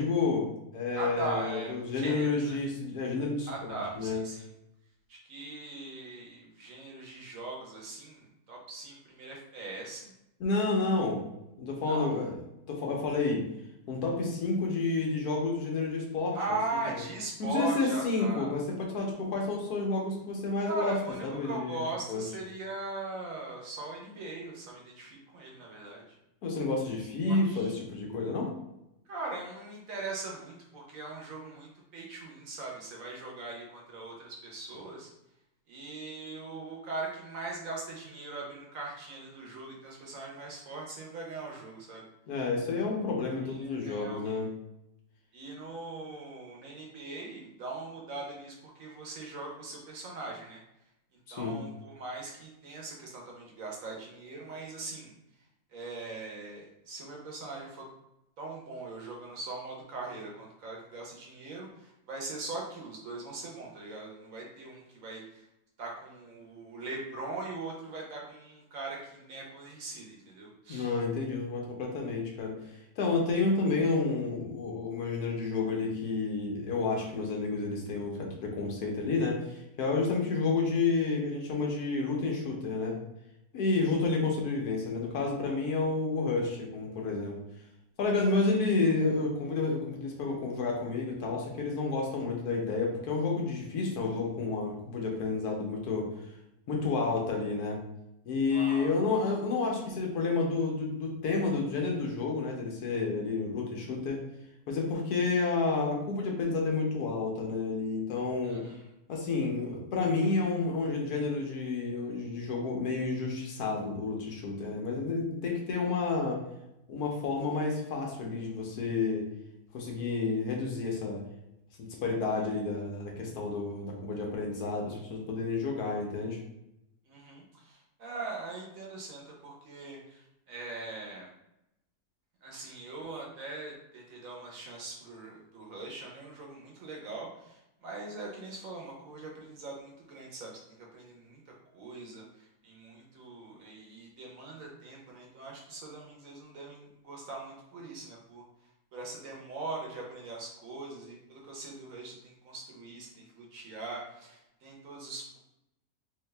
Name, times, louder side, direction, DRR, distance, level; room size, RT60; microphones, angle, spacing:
voice 1, 0.0-4.2 10.4-11.2 11.6-12.4 12.7-13.4 13.9-16.6 17.4-21.0 21.2-21.8 22.1-22.2 26.4-28.5 42.3-44.5 51.3-51.6 70.7-72.5 73.0-83.0 83.5-87.4 88.0-96.1 96.7-97.8 98.3-104.2 104.7-108.6 109.1-116.4 116.9-119.2 119.7-121.2 121.8-126.4, left 3 dB, 85° left, 0 dB, 1.3 m, -30 dB
voice 2, 0.9-2.6 3.5-4.5 5.1-10.1 11.8-12.2 16.3-18.5 20.6-26.2 27.2-27.7 29.1-35.1 35.7-42.0 43.2-44.5 45.3-50.6 51.3-55.1 55.7-57.9 58.4-65.5 65.8-70.9 83.7-84.0 98.5-98.9 108.4-108.9 127.0-131.3 132.4-148.4 148.9-155.4, right 3 dB, 65° right, -1 dB, 1.2 m, -41 dB
3.4 x 2.8 x 3.3 m, 0.86 s
omnidirectional pair, 1.6 m